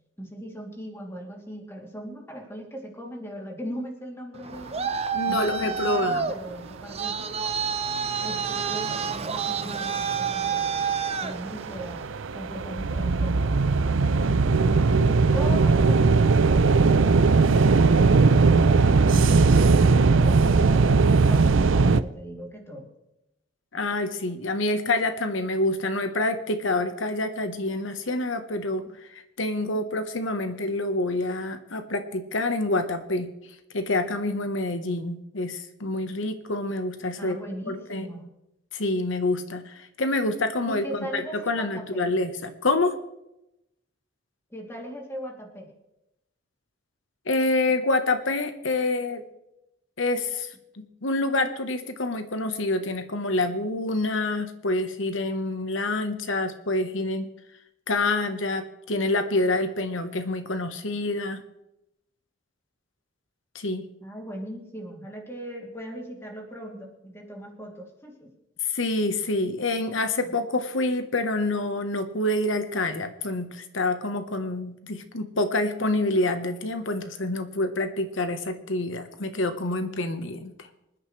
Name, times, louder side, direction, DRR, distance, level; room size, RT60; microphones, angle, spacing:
voice 1, 0.2-4.9 5.3-7.5 8.2-10.7 11.2-14.3 14.8-17.2 18.1-22.9 37.2-38.3 40.6-42.1 44.5-45.7 64.0-68.3 70.2-70.4, equal, 15° left, 0 dB, 3.0 m, -39 dB
Traffic noise roadway noise, 4.3-12.1, right 6 dB, 30° right, 0.7 m, -29 dB
voice 2, 5.1-6.2 23.7-28.9 29.1-33.3 33.7-37.4 37.7-38.1 38.7-40.8 41.1-42.9 47.3-49.2 50.0-50.5 50.8-57.3 57.9-61.4 63.5-63.9 68.7-80.5, left 2 dB, 80° left, 9 dB, 1.2 m, -27 dB
sound 1, 7.6-7.7 8.0-10.1 10.6-22.0, right 4 dB, 75° right, 0.6 m, -19 dB
26.0 x 9.9 x 3.3 m, 0.87 s
head